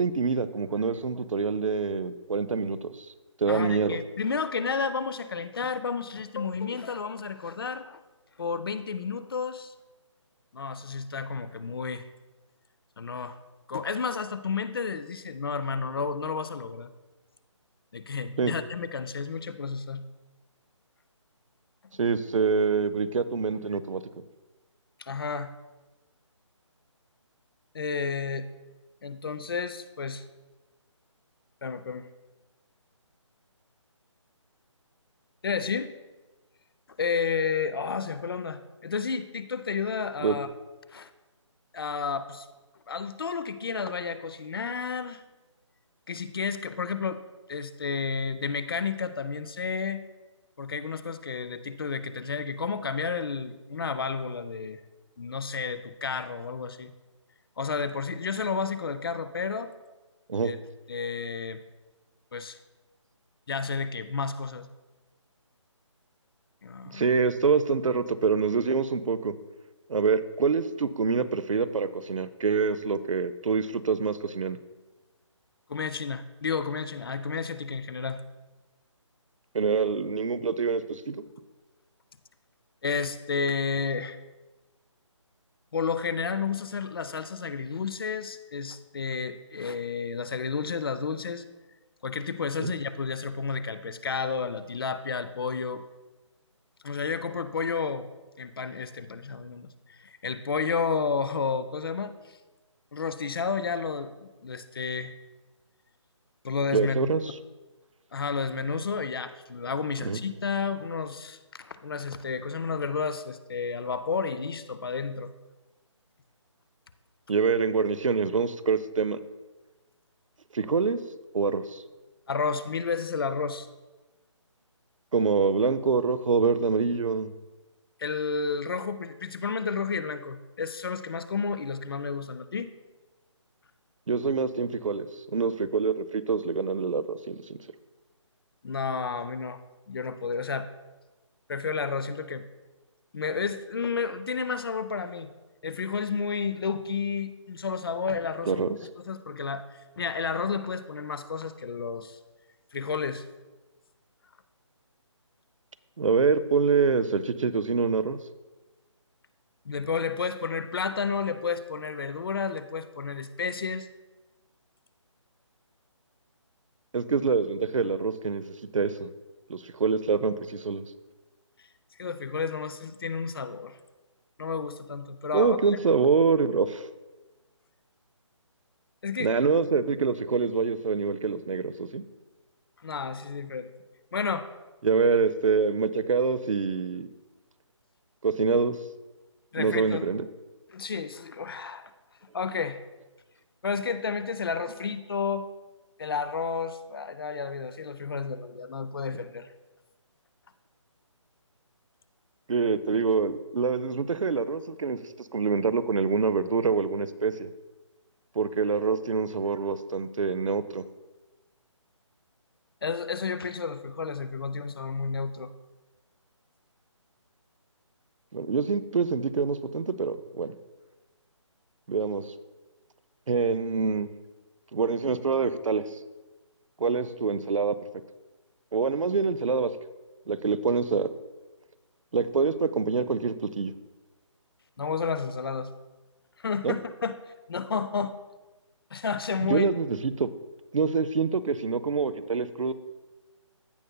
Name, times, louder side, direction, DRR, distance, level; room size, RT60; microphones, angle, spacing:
voice 1, 0.0-2.9 3.4-4.0 18.4-18.5 22.0-24.0 40.2-40.4 60.3-60.5 66.9-69.3 69.9-74.6 79.5-81.2 92.6-92.7 106.7-107.3 110.0-110.2 117.3-119.2 120.5-121.0 121.3-121.8 125.1-127.3 134.1-135.1 135.3-137.6 148.5-148.8 156.0-158.2 166.9-168.4 168.7-169.1 169.5-170.8 175.3-176.8 179.2-182.0 184.8-187.1 188.2-188.8 189.6-190.3 202.5-207.5 208.4-210.8 218.3-220.5 221.9-222.2 223.3-224.1 224.7-225.8 226.8-227.8 228.7-229.7 230.3-231.1 232.1-233.7 236.6-236.8 239.5-240.3 240.7-242.7, right 5 dB, 90° right, 14 dB, 0.5 m, -25 dB
voice 2, 3.5-8.0 8.4-9.7 10.5-12.0 13.0-13.4 13.7-16.9 17.9-20.0 25.0-25.5 27.7-28.5 29.0-30.2 31.6-32.1 35.4-35.9 37.0-40.5 40.9-41.1 41.7-42.5 42.9-45.2 46.1-47.2 47.5-50.0 50.6-54.8 55.2-56.9 57.6-59.7 60.4-60.6 60.9-61.6 62.3-62.6 63.5-64.7 66.6-67.1 75.7-78.2 82.8-84.2 85.7-91.4 92.0-95.8 96.8-98.1 98.4-99.7 100.0-102.1 102.9-104.1 104.4-105.1 106.4-107.1 108.1-115.3 122.3-123.7 128.0-132.7 138.6-139.6 139.9-140.7 141.5-142.5 143.1-145.3 145.6-148.7 149.1-149.6 150.0-152.2 152.7-153.2 159.7-163.9 172.0-173.7 174.4-175.6 179.0-179.3 182.8-183.7 184.1-184.5 189.5-190.1 190.7-191.9 192.3-192.8 193.6-195.5 196.0-199.5 212.8-215.5 234.8-235.7 236.4-237.2 237.5-238.2 238.9-239.7, left 5 dB, 50° left, 13 dB, 0.5 m, -31 dB
15.0 x 5.3 x 2.2 m, 1.2 s
figure-of-eight pair, 165°, 16 cm